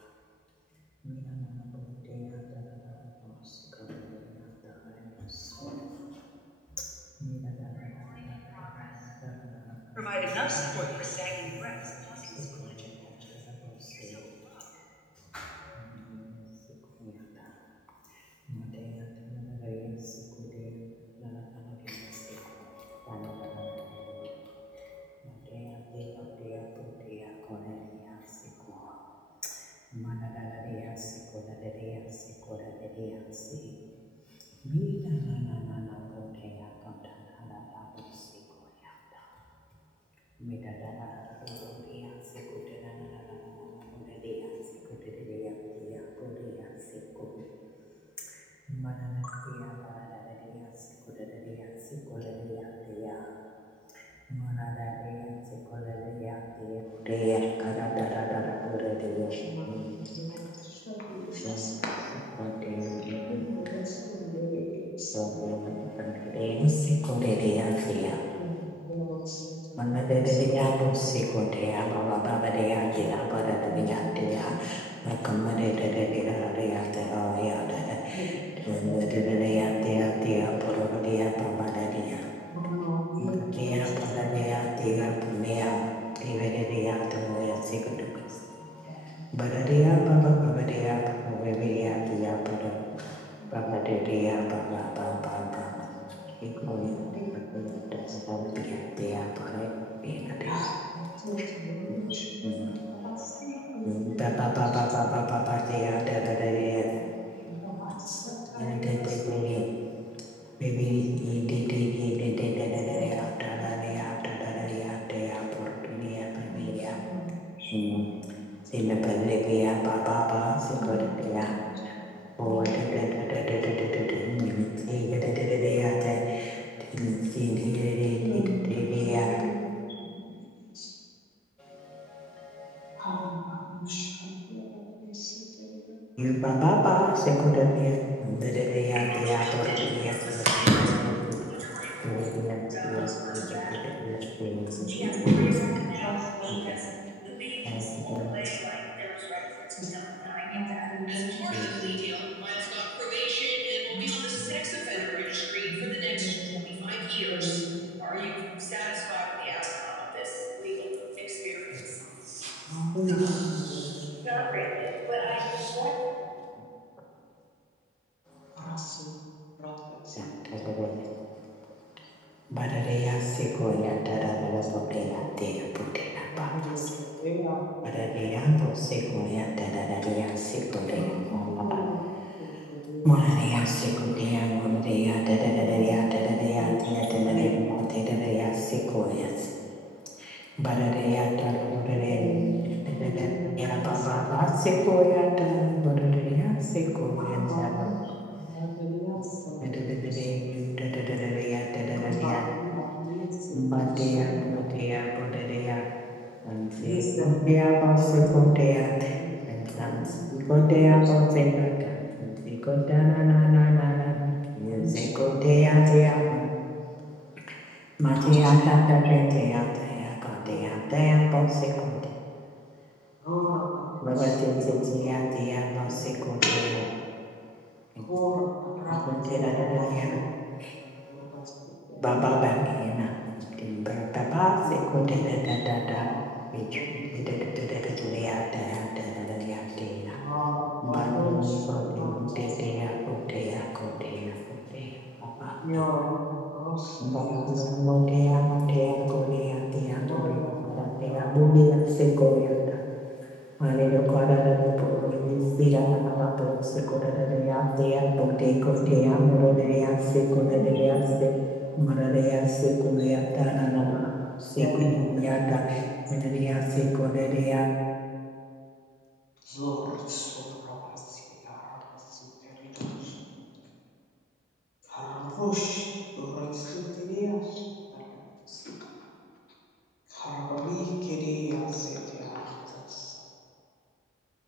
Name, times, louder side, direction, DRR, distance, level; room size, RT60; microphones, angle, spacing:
voice 1, 1.0-3.0 3.2-4.4 4.6-5.8 7.2-9.6 10.0-14.6 15.3-16.2 17.0-17.5 18.5-20.7 21.2-25.0 25.5-28.2 28.7-29.0 29.9-32.0 32.5-33.7 34.6-37.0 37.4-38.3 38.8-39.2 40.4-44.5 44.9-47.4 48.7-50.7 51.1-53.3 53.9-54.0 54.3-55.3 55.7-59.9 60.3-60.4 61.3-61.7 62.3-63.6 65.1-68.4 69.8-78.3 78.6-82.6 83.2-97.3 97.5-100.5 101.0-106.9 107.3-107.5 108.1-108.2 108.5-109.7 110.1-110.2 110.5-117.0 117.7-118.1 118.7-121.5 122.0-128.4 128.7-129.4 131.6-133.1 136.2-140.5 141.2-141.5 142.0-144.9 145.2-145.3 147.6-148.3 151.5-151.7 154.5-154.6 170.2-171.1 172.5-176.9 177.8-181.8 182.4-182.6 183.0-189.7 190.2-192.5 192.9-193.3 193.6-197.9 199.6-202.4 203.5-205.9 206.3-209.2 209.5-216.5 217.5-222.1 224.0-226.4 228.0-228.1 229.1-230.2 230.6-231.3 232.0-236.1 236.5-240.2 240.8-245.6 247.0-250.2 250.7-252.8 253.5-261.5 261.8-267.7, equal, 5° left, -4 dB, 0.7 m, -28 dB
voice 2, 59.4-62.2 62.9-65.7 68.4-70.4 72.9-74.8 75.5-75.9 78.1-79.2 79.6-79.9 82.5-83.9 84.3-84.5 88.6-89.3 91.8-91.9 92.9-93.1 93.4-93.7 96.1-96.5 96.9-98.2 98.5-98.8 100.4-104.8 106.9-107.1 107.5-109.2 112.9-113.2 113.5-114.1 114.5-114.7 116.5-118.1 120.8-121.2 121.5-121.8 122.3-123.0 128.2-128.8 129.3-129.7 130.1-130.9 133.0-136.0 142.9-143.0 143.3-143.5 144.8-145.2 146.0-146.7 147.2-147.3 149.8-149.9 150.4-151.4 151.7-152.0 153.9-154.1 155.7-155.9 156.2-156.6 156.9-157.0 157.3-157.8 158.2-158.5 162.7-162.9 163.3-164.0 164.3-164.6 165.7-165.8 168.6-169.1 169.6-170.3 173.5-173.7 174.0-174.5 174.8-175.4 175.7-175.8 176.3-178.5 180.9-182.0 182.4-183.1 185.6-186.2 186.5-187.6 191.9-194.2 197.2-200.3 201.9-204.6 206.7-208.7 209.1-210.2 210.6-210.9 214.8-215.4 218.1-218.8 220.2-220.7 223.2-224.7 225.0-225.1 225.8-226.1 228.0-229.0 229.3-230.2 231.1-232.0 234.6-234.7 235.2-235.6 235.9-237.8 240.1-242.5 243.1-243.3 245.6-247.7 250.0-251.6 255.4-255.6 255.8-256.2 258.8-259.2 259.4-259.6 260.5-260.8 262.0-262.1 264.6-265.1 265.6-265.9 266.3-266.7 269.4-271.8 272.0-273.2 274.9-277.6 277.9-278.2 278.5-278.7 280.1-283.2, equal, 55° left, -2 dB, 1.1 m, -35 dB
voice 3, 138.9-142.4 142.7-146.8 147.2-157.6 158.0-166.5, right 1 dB, 40° right, -1 dB, 0.9 m, -32 dB
7.6 x 4.8 x 3.4 m, 2.3 s
head